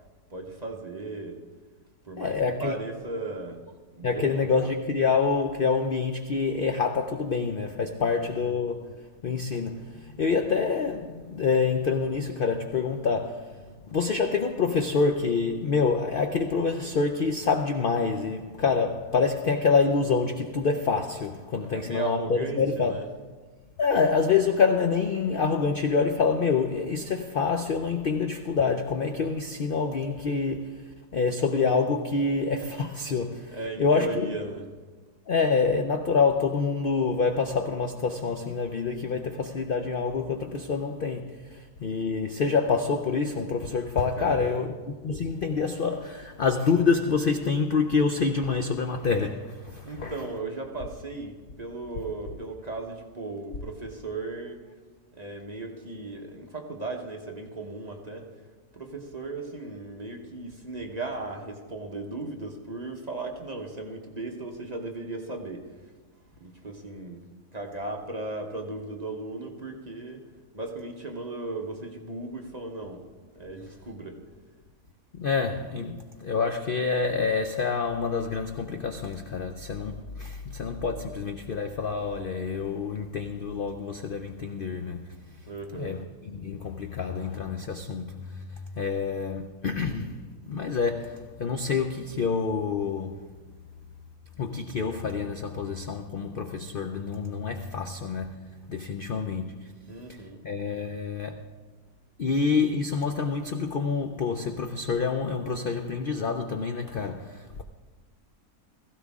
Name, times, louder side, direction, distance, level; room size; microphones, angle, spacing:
voice 1, 0.3-1.4 2.0-3.6 4.0-4.7 8.4-8.5 21.7-23.1 33.5-34.7 44.2-44.6 49.8-54.6 55.1-58.3 58.7-65.7 66.4-67.3 67.5-70.2 70.5-73.0 73.3-74.2 85.5-86.0 99.9-100.4, right 3 dB, 30° right, 1.1 m, -36 dB
voice 2, 2.2-2.7 4.0-23.0 23.8-34.3 35.3-44.7 45.0-50.2 75.2-85.1 85.8-93.2 94.4-99.7 100.1-100.2 100.4-101.4 102.2-107.6, left 5 dB, 60° left, 0.5 m, -27 dB
16.5 x 15.5 x 3.6 m
omnidirectional pair, 1.7 m